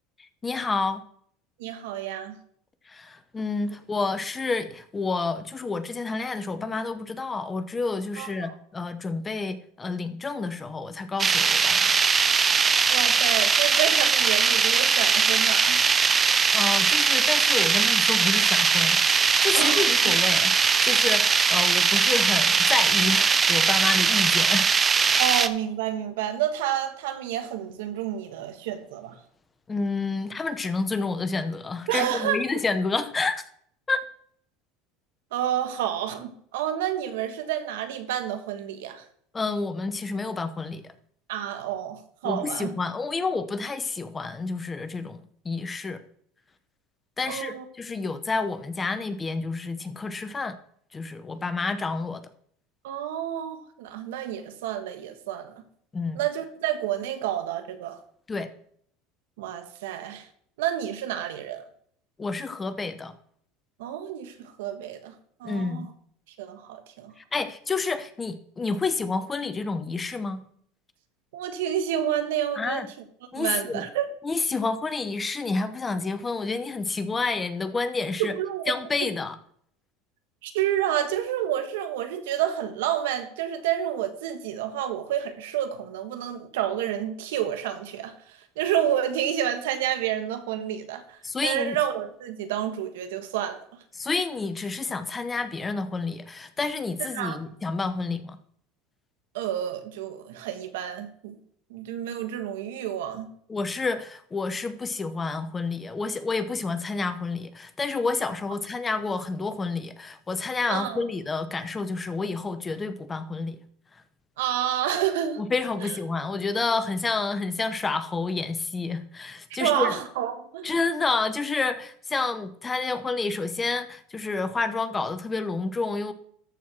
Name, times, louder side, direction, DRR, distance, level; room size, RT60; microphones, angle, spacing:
voice 1, 0.4-1.0 2.9-12.0 16.5-24.7 29.7-33.4 33.9-34.0 39.3-40.9 42.2-46.0 47.2-50.6 50.9-52.2 55.9-56.2 58.3-58.5 62.2-63.1 65.4-65.9 67.2-70.4 72.6-72.9 73.3-73.8 74.2-78.3 78.7-79.4 91.2-91.8 94.0-98.4 103.5-113.6 115.4-119.9 120.6-126.1, left 4 dB, 20° left, 11 dB, 0.8 m, -29 dB
voice 2, 1.6-2.4 8.2-8.5 12.9-15.8 19.5-20.1 25.2-29.2 31.9-32.4 35.3-39.0 41.3-42.7 47.3-47.6 52.8-55.6 56.1-58.0 59.4-60.3 60.6-61.6 63.8-65.1 65.4-65.9 66.4-67.1 71.3-72.9 73.3-74.1 78.2-78.7 80.4-93.6 97.1-97.4 99.3-101.4 101.7-103.3 110.7-111.0 114.4-115.4 115.8-116.0 119.5-120.7, right 10 dB, 85° right, 8 dB, 1.4 m, -29 dB
sound 1, 11.2-25.5, right 5 dB, 25° right, 0.6 m, -21 dB
13.0 x 4.6 x 6.0 m, 0.63 s
supercardioid pair, 125°, 0 cm